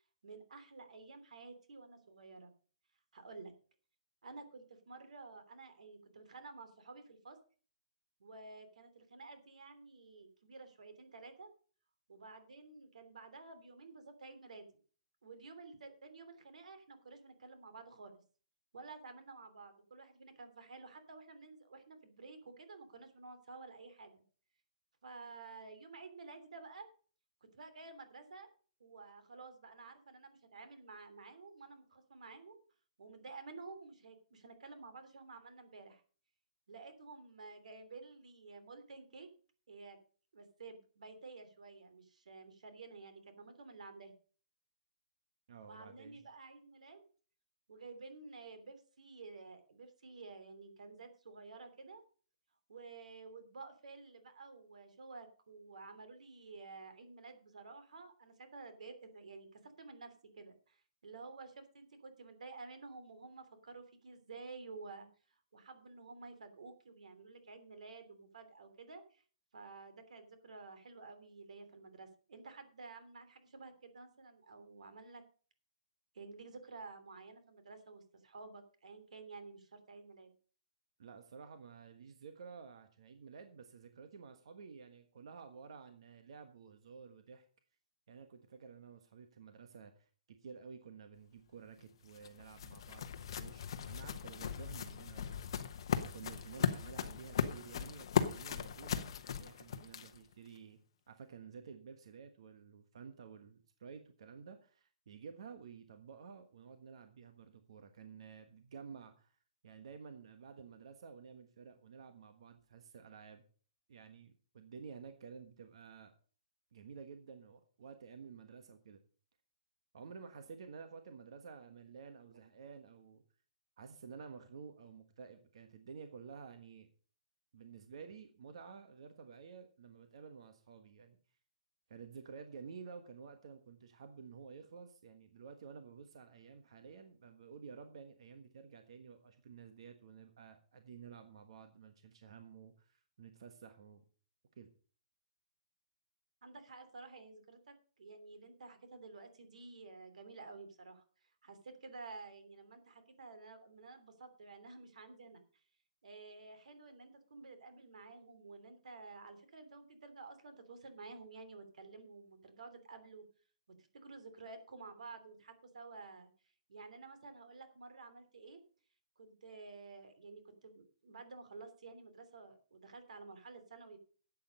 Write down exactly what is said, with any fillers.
من احلى ايام حياتي وانا صغيره. هقول لك. انا كنت في مره، انا يعني كنت بتخانق مع صحابي في الفصل، وكانت الخناقه دي يعني كبيره شويتين ثلاثه. وبعدين كان بعدها بيومين بالظبط عيد ميلادي. واليوم اللي تا- تاني يوم الخناقه احنا ما كناش بنتكلم مع بعض خالص، ولا اتعاملنا مع بعض، وكل واحد فينا كان في حاله، حتى واحنا بننزل واحنا في البريك وكده ما كناش بنقعد سوا ولا اي حاجه. فيوم عيد ميلادي ده بقى كنت بقى جايه المدرسه، وخلاص بقى انا عارفه ان انا مش هتعامل مع معاهم، وانا متخاصمه معاهم ومتضايقه منهم، ومش هيك مش هنتكلم مع بعض شبه ما عملنا امبارح. لقيتهم جايبين لي مولتن كيك. هي بس بيتيه شويه، مش مش شاريينها، يعني كانت مامتهم اللي عاملاها. اه، وعاملين وبعدين؟ لي بقى عيد ميلاد، وجايبين بيبسي. بيبسي يعني كنزات صغيره كده، و- واطباق فل بقى وشوك، وعملوا لي عيد ميلاد. بصراحة انا ساعتها اتضايقت، يعني كسفت من نفسي كده. اللي هو شفت انتي كنت متضايقة منهم وهم فكروا فيكي ازاي، و... وحبوا ان هم يفاجئوكي ويعملوا لك عيد ميلاد ومفاجأة وكده. فده كانت ذكرى حلوة قوي ليا في المدرسة. انت حد عمل معاك حاجة شبه كده مثلا، او عمل لك يعني ليك ذكرى معينة في المدرسة وسط اصحابك ايا كان، يعني مش شرط عيد ميلاد؟ لا، الصراحة ما ليش ذكرى عشان عيد ميلاد، بس ذكرياتي مع أصحابي يعني كلها عبارة عن لعب وهزار وضحك. يعني أنا كنت فاكر إن أنا وأصحابي في المدرسة كتير قوي كنا بنجيب كورة راكت ونلعب مع بعض في الحوش. نعم، كنا بنضرب مننا وكنا بنلعب نلعب بيها كتير يعني. إحنا كنا بنشتري عارفة كنزات البيبسي ديت والفانتا والسبرايت والكلام ده، بيجيبها ويطبقها ونقعد نلعب بيها برضو كورة. كان بنتجمع يعني دايما بعد المدرسة ونعمل فرق ونلعب مع بعض في حصة الألعاب يعني. والدنيا هناك كانت بتبقى جميلة جدا وقت أيام المدرسة وكده. عمري ما حسيت إن أنا في وقت المدرسة ملان أو زهقان أو حاسس إن أنا مخنوق أو مكتئب. كانت الدنيا كلها يعني بالنسبة لي متعة غير طبيعية لما بتقابل مع أصحابي يعني. كانت ذكريات جميلة، وكان وقت أنا ما كنتش حابب إن هو يخلص يعني. دلوقتي وأنا ببص على الأيام حاليا ب- بقول يا رب يعني الأيام دي ترجع تاني، وأشوف الناس ديت ونبقى قاعدين نلعب مع بعض، ما نشيلش هم و- ونتفسح و- وكده. عندك حق بصراحة، يعني ذكرتك يعني اللي انت حكيتها دلوقتي دي جميلة قوي بصراحة. حسيت كده يعني لما انت حكيتها ان انا إن أنا اتبسطت مع انها مش عندي انا. آه، حلو ان انت تكون بتتقابل معاهم، وان انت على فكرة انت ممكن ترجع اصلا تتواصل معاهم يعني وتكلمهم وترجعوا تتقابلوا وتفتكروا ذكرياتكم مع بعض وتضحكوا سوا. يعني انا مثلا هقول لك مرة عملت ايه. كنت آه، يعني كنت بعد ما خلصت يعني مدرسة ودخلت على مرحلة ثانوي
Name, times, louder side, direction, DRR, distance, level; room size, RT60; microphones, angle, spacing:
voice 1, 0.2-2.5 3.1-3.5 4.2-7.4 8.2-11.5 12.1-14.7 15.2-18.1 18.7-24.2 25.0-26.9 27.5-28.5 28.8-32.6 33.0-36.0 36.7-39.3 39.7-40.0 40.3-44.1 45.7-47.1 47.7-52.0 52.7-65.1 65.5-69.2 69.5-75.2 76.1-80.3 146.4-155.4 156.0-163.2 163.8-166.3 166.7-168.6 169.2-174.0, right 3 dB, 90° right, 9 dB, 3.0 m, -52 dB
voice 2, 45.5-46.2 81.0-87.4 88.1-90.1 90.4-100.8 101.1-109.4 109.6-113.4 113.9-116.1 116.7-119.0 119.9-123.2 123.8-126.9 127.5-131.2 131.9-144.0 144.6-144.7, right 6 dB, 50° right, 7 dB, 1.4 m, -52 dB
sound 1, 91.8-100.3, left 7 dB, 40° left, 1.1 m, -38 dB
12.5 x 8.5 x 5.3 m, 0.40 s
hypercardioid pair, 175°, 4 cm